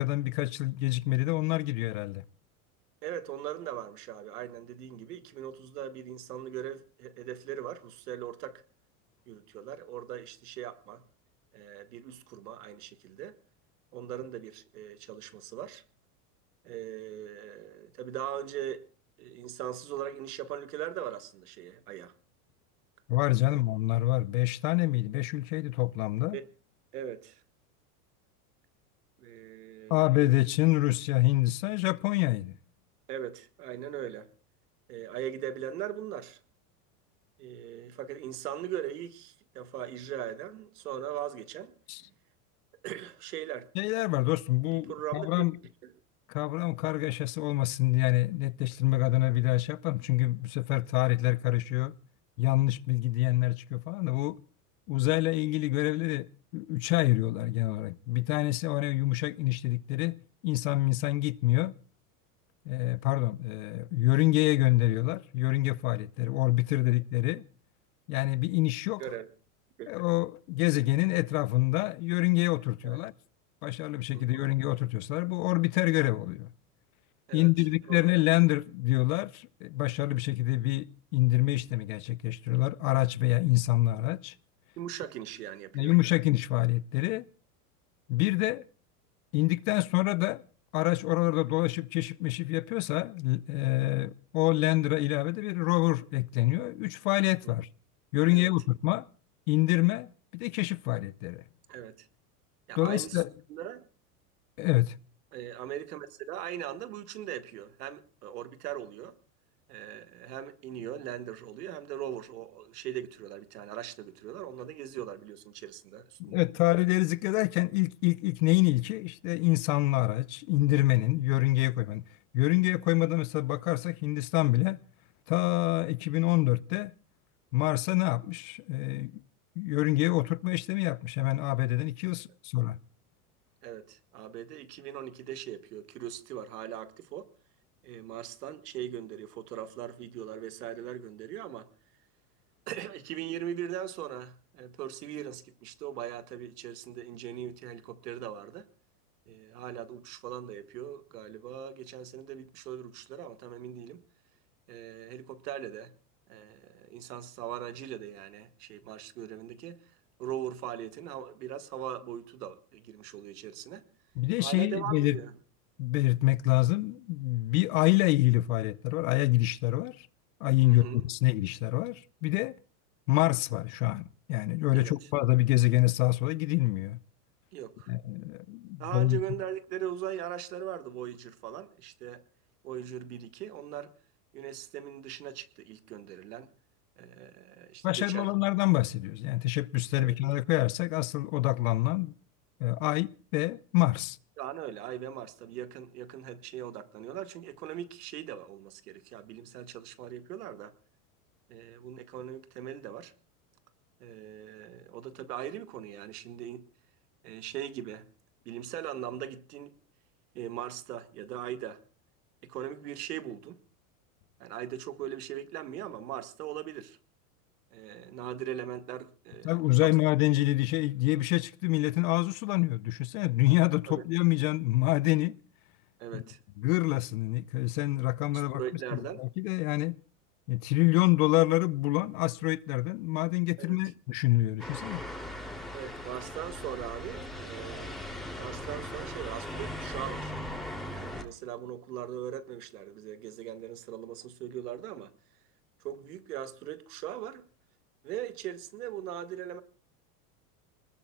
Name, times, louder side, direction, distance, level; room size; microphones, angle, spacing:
voice 1, 0.0-2.2 23.1-26.4 29.9-32.5 41.9-42.0 43.8-45.5 46.3-51.9 52.4-54.4 54.9-56.3 56.5-61.7 62.7-67.4 68.1-69.0 69.9-73.1 73.6-76.5 77.3-80.9 81.1-84.3 85.7-87.2 88.1-88.6 89.3-90.4 90.7-97.7 98.1-99.1 99.5-101.4 102.8-103.3 104.6-105.0 116.2-122.0 122.3-124.8 125.3-126.9 127.5-129.1 129.6-132.8 164.2-165.2 165.8-170.0 170.4-172.6 173.1-174.0 174.3-177.0 177.9-179.2 187.8-192.1 192.6-194.2 219.4-225.4 226.1-226.2 226.6-228.6 228.9-229.9 230.5-235.0, left 19 dB, 65° left, 0.7 m, -26 dB
voice 2, 3.0-8.6 9.3-11.0 11.5-13.4 13.9-15.8 16.6-18.8 19.2-22.1 23.4-23.6 26.3-26.5 26.9-27.4 29.2-30.5 33.1-34.3 34.9-36.4 37.4-41.7 42.8-43.7 44.7-45.5 45.8-45.9 66.8-67.0 69.0-69.3 69.8-69.9 72.8-73.0 74.1-74.2 77.3-77.5 77.9-78.0 84.8-85.9 97.4-97.5 98.3-98.5 101.7-102.1 102.7-103.2 103.5-103.9 105.3-109.2 109.7-116.4 133.6-137.3 137.8-141.7 142.7-148.7 149.3-154.0 154.7-156.0 156.3-159.9 160.2-163.9 164.4-165.3 170.6-171.1 174.7-175.1 177.5-177.9 178.8-182.2 182.6-183.9 184.3-186.5 187.0-188.3 190.0-190.2 194.4-200.7 201.5-203.1 204.0-206.7 207.2-208.1 208.5-209.7 210.4-211.8 212.4-213.6 214.4-217.0 217.7-219.9 223.9-224.0 226.0-226.4 228.3-229.3 233.6-233.8 235.7-240.4 240.9-245.1 245.8-247.5 248.0-249.6, right 11 dB, 80° right, 1.7 m, -40 dB
sound 1, 234.6-241.2, left 1 dB, ahead, 2.8 m, -39 dB
26.0 x 20.5 x 2.3 m
supercardioid pair, 125°, 46 cm